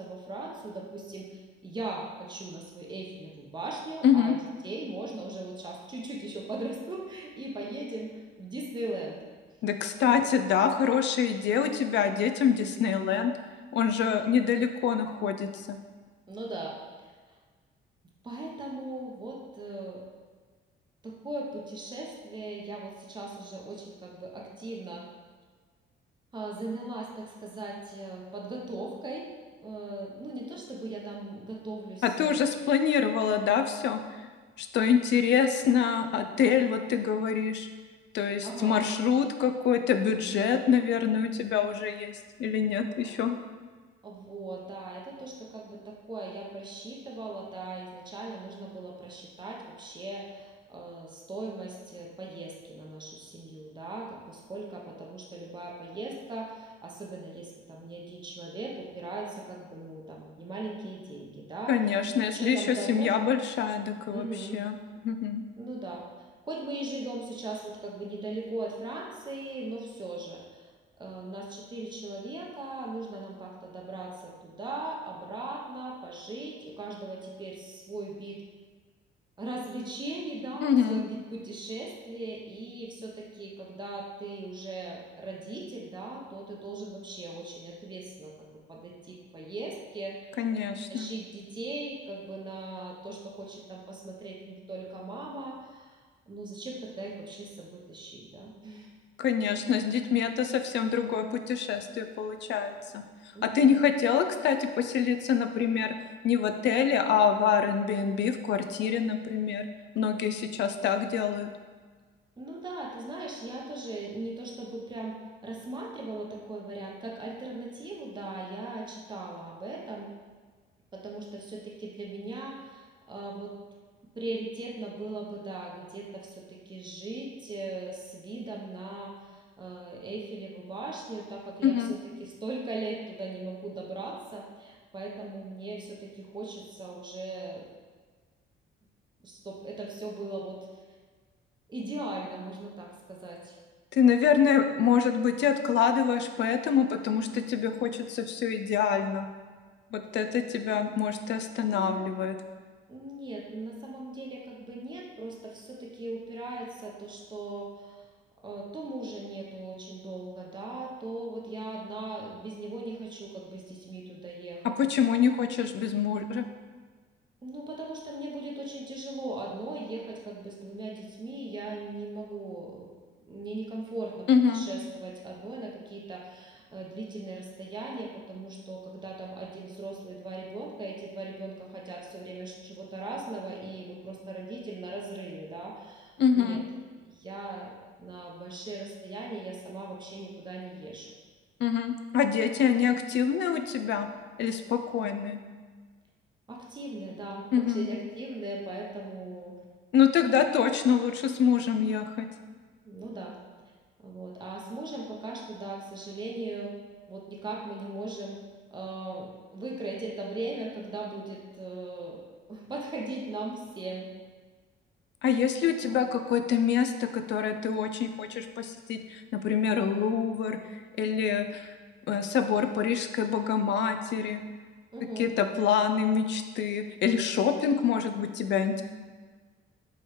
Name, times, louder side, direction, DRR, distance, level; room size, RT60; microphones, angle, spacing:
voice 1, 0.0-4.4 4.6-9.2 10.0-10.4 14.3-14.6 16.3-17.1 18.2-20.0 21.0-25.1 26.3-29.3 29.6-32.4 38.4-38.8 44.0-62.0 62.3-63.1 64.1-64.6 65.6-66.0 66.4-70.6 71.0-78.4 79.4-90.5 90.9-96.0 96.3-98.9 103.3-103.7 112.4-120.1 120.9-123.5 124.1-137.7 139.2-140.8 141.7-143.6 151.6-152.1 152.9-158.0 158.4-164.8 167.4-172.9 173.2-186.6 187.0-187.7 188.0-191.1 195.0-195.1 196.5-199.5 202.8-203.4 204.0-206.7 207.1-208.4 208.7-212.2 212.5-214.1 215.6-216.0 224.9-225.3, right 2 dB, 20° right, -2 dB, 0.7 m, -39 dB
voice 2, 4.0-4.3 9.6-13.3 13.7-15.8 32.0-34.0 34.6-37.7 38.1-42.1 42.4-43.3 61.7-64.8 65.0-65.4 80.6-81.0 90.4-91.1 99.2-103.0 103.4-105.9 106.2-109.6 110.0-111.5 131.6-131.9 143.9-149.3 149.9-152.4 164.8-166.5 174.3-174.6 186.2-186.6 191.6-194.1 194.4-195.4 197.5-197.9 199.9-202.3 215.2-220.6 221.0-221.7 222.1-224.4 225.2-228.8, left 7 dB, 65° left, 9 dB, 0.4 m, -26 dB
4.7 x 3.0 x 3.1 m, 1.4 s
cardioid pair, 90°, 20 cm